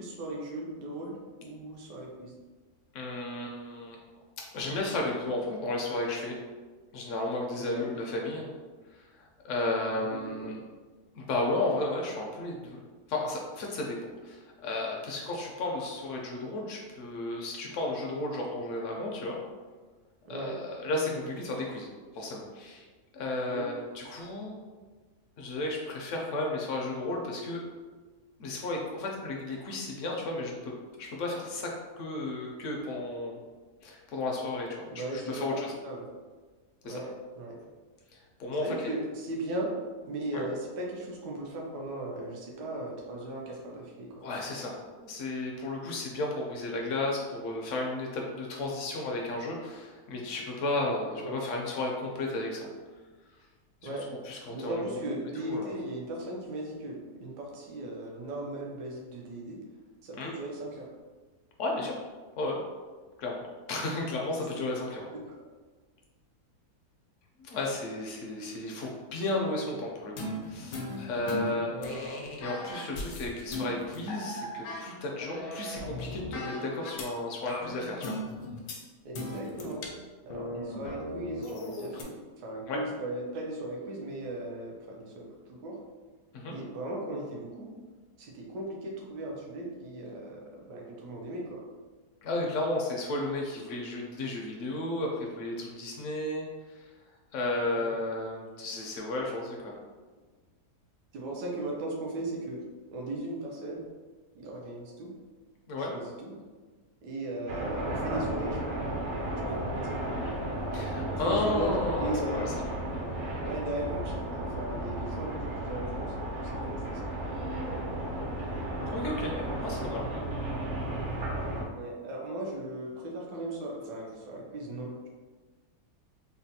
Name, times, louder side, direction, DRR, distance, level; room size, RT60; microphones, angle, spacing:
voice 1, 0.0-2.3 7.5-7.8 9.9-10.5 20.3-20.6 23.4-23.6 34.9-36.1 36.8-37.1 37.3-37.6 38.6-39.7 40.0-44.2 50.8-51.3 53.8-54.1 54.5-59.6 60.0-60.9 64.4-64.7 65.1-65.2 71.7-72.0 79.0-79.8 80.3-85.8 86.5-87.7 88.2-91.6 97.7-97.9 101.1-102.6 102.9-103.8 104.3-105.1 105.8-106.3 107.0-108.6 109.4-110.0 111.2-112.5 113.4-116.1 116.5-117.1 121.7-125.1, right 1 dB, 85° right, -1 dB, 1.3 m, -37 dB
voice 2, 2.9-4.0 4.5-6.4 6.9-8.5 8.9-10.6 11.1-12.8 13.1-14.0 14.2-19.4 20.3-21.9 22.1-22.9 23.1-24.5 25.4-27.6 28.4-33.4 33.8-35.7 36.8-37.0 38.1-38.9 40.3-40.5 44.2-52.7 53.8-54.0 54.2-55.7 60.2-60.3 61.6-61.9 62.4-62.6 63.2-65.1 67.4-78.2 82.7-82.8 86.3-86.6 92.2-96.9 97.3-99.8 105.7-105.9 110.7-112.5 118.9-120.1, left 2 dB, 70° left, -1 dB, 0.7 m, -33 dB
sound 1, 70.2-77.1 77.5-78.8 79.1-82.0, left 1 dB, 85° left, 1.2 m, -38 dB
sound 2, 107.5-121.6, right 1 dB, 60° right, 0.8 m, -34 dB
4.0 x 2.2 x 2.7 m, 1.4 s
omnidirectional pair, 1.7 m